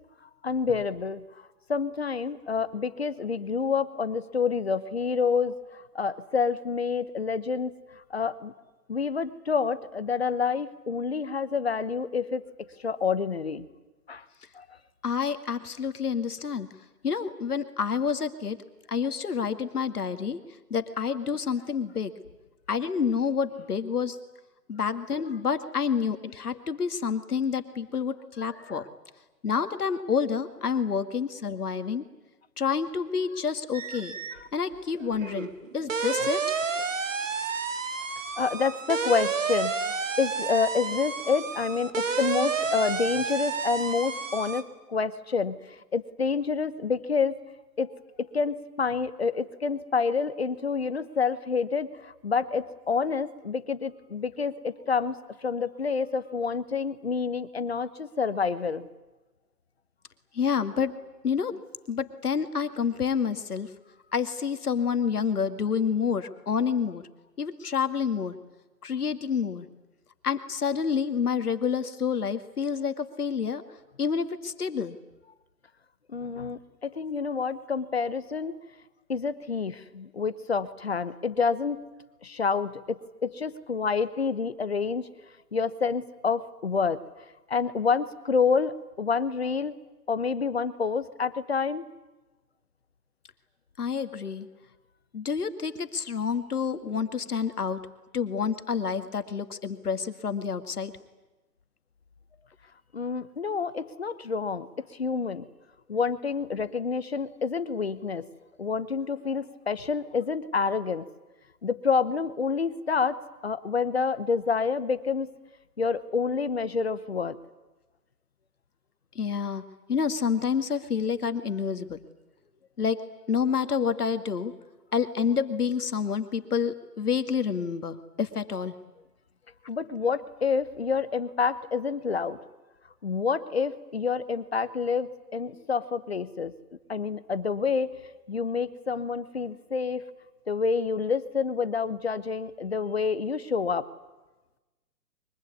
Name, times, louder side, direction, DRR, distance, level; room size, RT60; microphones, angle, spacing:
voice 1, 0.4-1.2 1.7-8.5 8.9-12.4 12.8-13.7 14.1-14.2 14.5-14.6 28.7-28.8 34.3-34.5 36.2-36.3 36.8-36.9 38.4-47.4 47.8-47.9 48.2-58.9 76.1-78.6 79.1-81.8 82.2-85.1 85.5-87.0 87.5-89.8 90.1-91.8 102.9-105.5 105.9-108.3 108.6-111.0 111.6-115.3 115.8-117.4 129.7-132.4 133.0-136.5 136.9-137.9 138.3-140.0 140.5-143.9, left 5 dB, 40° left, 14 dB, 1.1 m, -28 dB
voice 2, 15.0-16.7 17.0-18.6 18.9-20.4 20.7-22.1 22.7-24.2 24.7-28.8 29.4-32.0 32.6-34.1 34.5-35.5 35.7-36.4 60.3-60.9 61.2-61.6 61.9-63.7 64.1-67.0 67.4-68.4 68.8-69.7 70.2-73.6 74.0-75.0 93.8-94.5 95.1-97.8 98.1-100.9 119.2-119.6 119.9-122.0 122.8-123.0 123.3-124.5 124.9-128.8, left 6 dB, 65° left, 9 dB, 2.1 m, -28 dB
sound 1, 33.7-34.4 34.7-44.6, right 5 dB, 50° right, 2.0 m, -31 dB
23.5 x 23.0 x 9.7 m, 1.1 s
hypercardioid pair, 180°, 49 cm